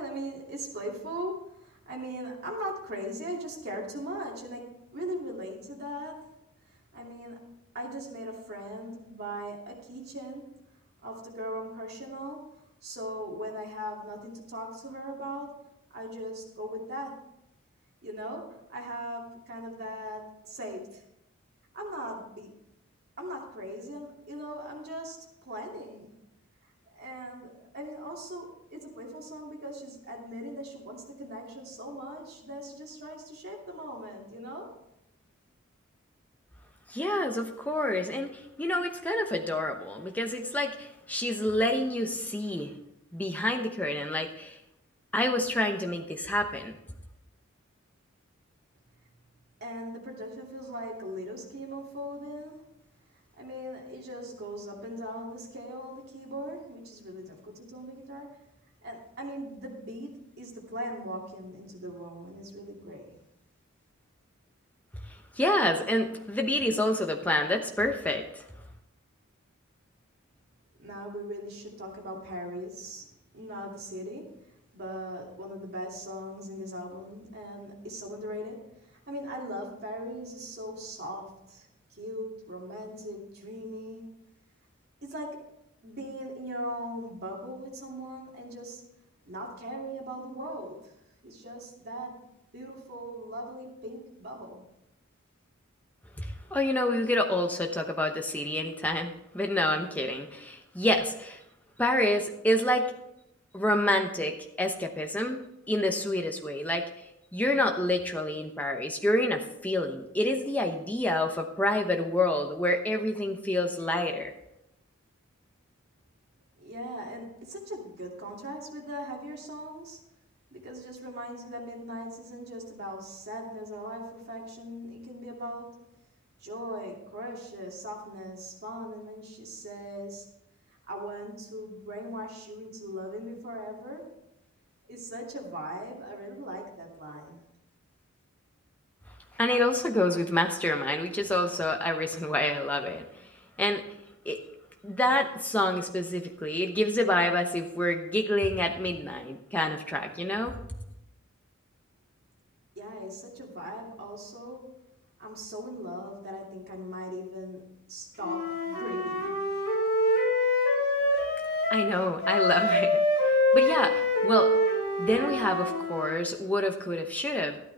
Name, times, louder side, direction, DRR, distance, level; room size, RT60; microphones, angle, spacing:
voice 1, 0.0-6.3 6.9-10.6 11.0-12.5 12.8-15.6 15.9-17.2 18.0-21.0 21.7-22.5 23.2-26.1 26.9-34.7 49.6-52.7 53.4-58.4 58.8-63.1 70.8-73.1 73.3-84.1 85.0-85.5 85.8-88.9 89.2-90.9 91.2-92.2 92.5-94.6 116.6-120.0 120.5-125.9 126.4-130.3 130.9-134.1 134.9-137.4 152.8-154.8 155.2-159.4, equal, 50° right, -2 dB, 2.8 m, -39 dB
voice 2, 36.9-38.3 38.6-42.7 43.1-44.6 45.1-46.8 65.4-68.4 96.2-101.4 101.8-102.9 103.5-105.4 105.7-106.8 107.3-114.3 139.3-143.0 143.6-143.8 144.2-144.4 144.8-150.6 161.7-163.0 163.2-164.5 165.0-167.6, left 1 dB, 10° left, 3 dB, 0.9 m, -28 dB
Wind instrument woodwind instrument, 158.2-161.9 162.2-166.2, left 1 dB, 50° left, 4.6 m, -25 dB
13.0 x 11.5 x 3.5 m, 0.82 s
head